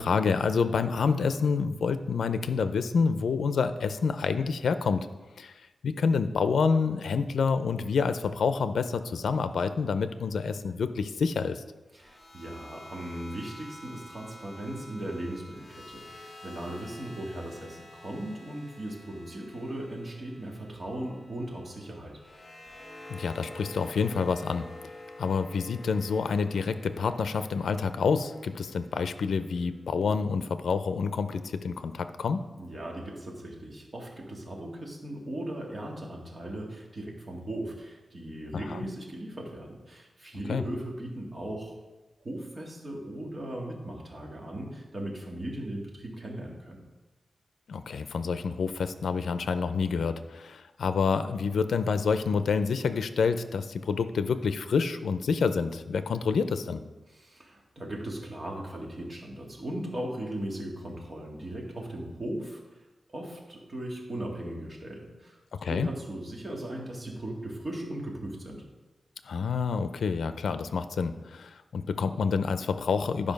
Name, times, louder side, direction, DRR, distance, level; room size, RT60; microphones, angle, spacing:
voice 1, 0.0-5.1 5.4-5.5 5.8-11.6 23.1-24.6 25.2-32.5 38.5-38.9 40.5-40.6 47.7-56.8 65.6-65.9 69.3-73.3, left 5 dB, 90° left, 11 dB, 0.5 m, -28 dB
voice 2, 11.9-22.2 32.6-41.8 42.2-46.8 57.1-62.6 63.1-65.4 65.7-68.6, right 1 dB, 35° right, -1 dB, 1.9 m, -38 dB
sound 1, 12.0-30.1, left 1 dB, 25° left, 1.8 m, -49 dB
11.0 x 5.2 x 5.3 m, 1.1 s
wide cardioid pair, 120°, 0 cm